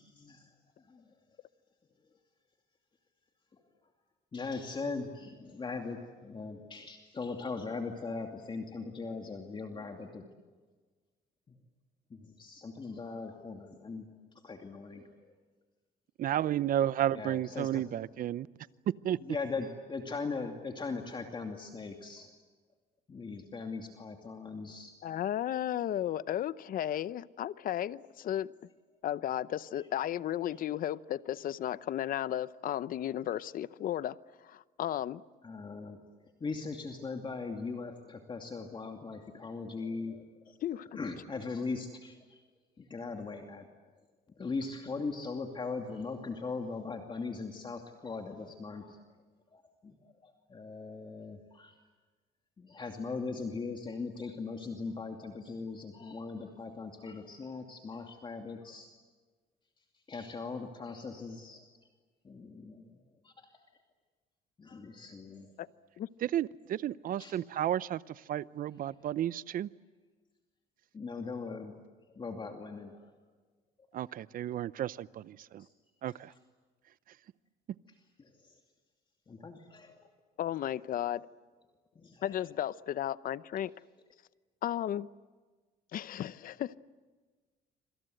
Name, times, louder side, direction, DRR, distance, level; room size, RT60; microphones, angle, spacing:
voice 1, 4.3-10.3 11.5-11.6 12.1-14.0 14.4-15.1 17.1-17.8 19.2-22.3 23.1-24.9 35.4-40.6 40.9-42.4 42.8-43.7 44.4-49.0 49.5-50.0 50.2-51.7 52.6-58.9 60.1-61.6 62.2-62.9 63.2-63.5 64.6-65.5 67.2-67.3 70.9-71.7 72.1-73.1 75.6-75.7 78.2-78.6 79.3-80.1 81.9-82.5, left 4 dB, 30° left, 3 dB, 2.6 m, -40 dB
voice 2, 16.2-18.5 19.0-19.2 66.2-69.7 73.9-75.6 76.0-76.3, right 11 dB, 55° right, 18 dB, 0.8 m, -32 dB
voice 3, 25.0-28.5 29.0-34.2 34.4-35.2 40.6-40.9 65.6-65.7 66.0-66.1 80.4-81.3 82.2-83.7 84.6-85.1 85.9-86.8, left 11 dB, 55° left, 17 dB, 0.8 m, -34 dB
27.0 x 26.5 x 8.0 m, 1.4 s
cardioid pair, 110°, 17 cm